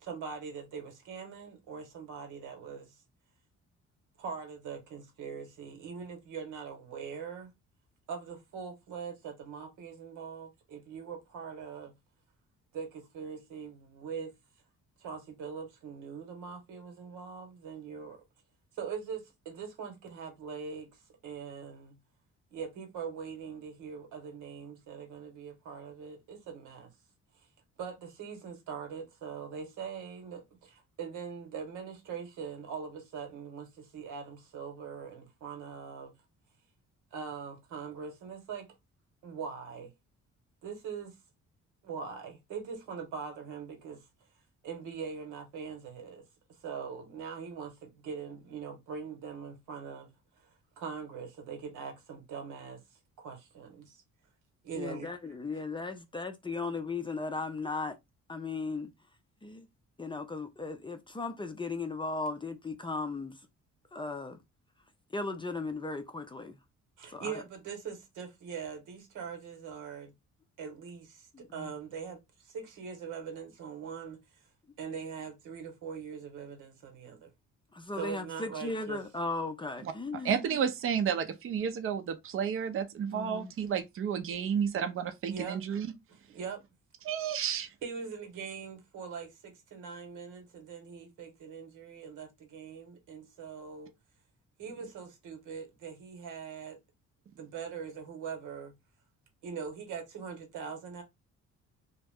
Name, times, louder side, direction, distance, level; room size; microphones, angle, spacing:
voice 1, 0.0-3.0 4.2-7.5 8.1-11.9 12.7-14.3 15.0-18.2 18.7-22.0 22.5-26.9 27.8-36.1 37.1-38.7 39.2-39.9 40.6-41.2 41.8-44.0 44.6-46.2 46.6-50.1 50.4-50.5 50.8-52.8 53.2-54.0 54.6-55.3 67.0-70.1 70.6-74.2 74.8-77.3 78.0-79.0 85.3-85.6 86.3-86.6 87.4-87.5 87.8-93.9 94.6-96.8 97.4-98.7 99.4-101.0, right 6 dB, 85° right, 1.1 m, -42 dB
voice 2, 54.7-58.0 58.3-58.9 59.4-59.7 60.0-63.4 63.9-64.4 65.1-66.6 67.1-67.4 71.3-71.7 77.7-80.4 83.1-83.5, left 3 dB, 15° left, 0.5 m, -37 dB
voice 3, 80.2-85.9 87.0-87.7, right 7 dB, 45° right, 0.6 m, -31 dB
2.5 x 2.2 x 3.4 m
cardioid pair, 90°, 30 cm